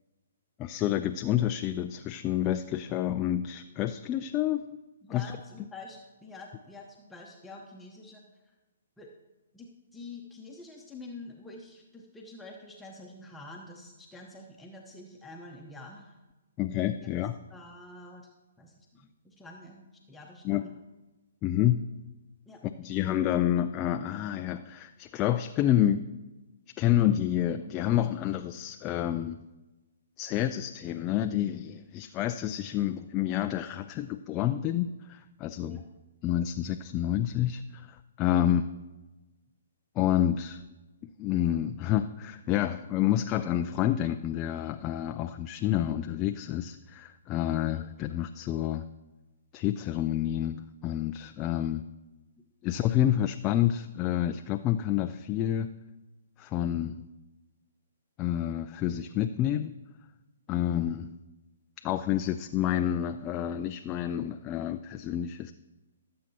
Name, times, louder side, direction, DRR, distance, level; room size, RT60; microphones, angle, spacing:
voice 1, 0.6-4.6 5.1-5.3 16.6-17.4 20.4-20.6 21.4-21.8 22.8-26.0 26.8-29.4 30.2-35.8 36.2-38.6 40.0-40.6 41.2-48.8 49.5-51.8 52.6-55.7 56.4-57.1 58.2-59.7 60.5-61.1 61.8-65.5, left 11 dB, 25° left, 7 dB, 0.4 m, -28 dB
voice 2, 5.0-8.2 9.0-9.1 9.5-16.2 17.0-17.1 17.5-18.3 18.6-20.7 22.5-23.0 35.6-35.8 38.4-38.6 47.7-47.8, left 2 dB, 5° left, -1 dB, 1.0 m, -47 dB
18.0 x 7.6 x 2.9 m, 1.1 s
figure-of-eight pair, 130°, 0 cm